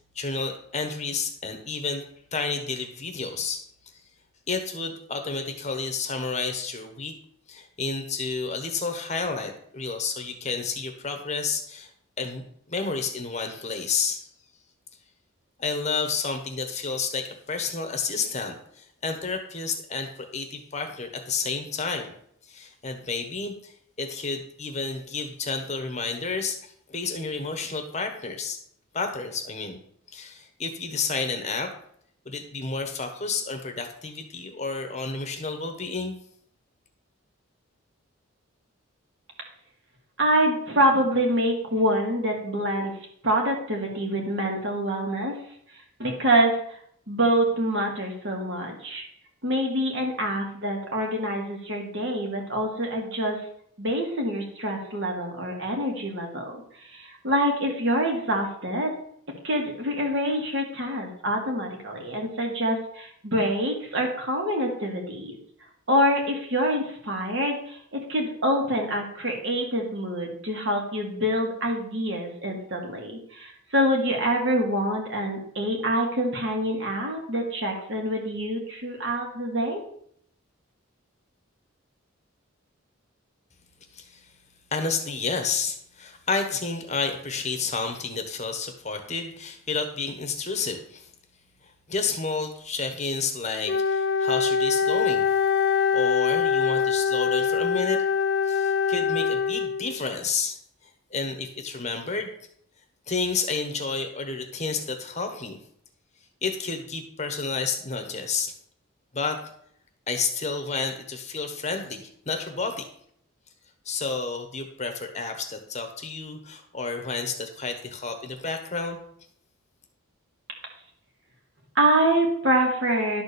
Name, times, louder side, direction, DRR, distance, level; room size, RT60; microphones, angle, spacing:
voice 1, 0.1-2.0 2.3-3.6 4.5-7.1 7.5-11.9 12.2-12.4 12.7-14.3 15.6-22.1 22.5-23.7 24.0-28.6 28.9-29.8 30.1-31.7 32.2-36.2 83.9-84.2 84.7-91.1 91.9-95.3 95.9-98.0 98.5-100.6 101.1-102.3 103.1-105.6 106.4-108.5 109.1-109.4 110.1-112.9 113.8-119.0, left 4 dB, 30° left, 5 dB, 1.1 m, -30 dB
voice 2, 40.2-43.0 43.2-45.4 46.0-46.8 47.1-49.1 49.4-53.4 53.8-58.9 59.4-65.4 65.9-79.8 121.8-123.2, right 1 dB, 55° right, 1 dB, 2.2 m, -26 dB
Wind instrument woodwind instrument, 93.7-100.0, left 6 dB, 50° left, 0.5 m, -24 dB
11.5 x 4.4 x 6.8 m, 0.65 s
head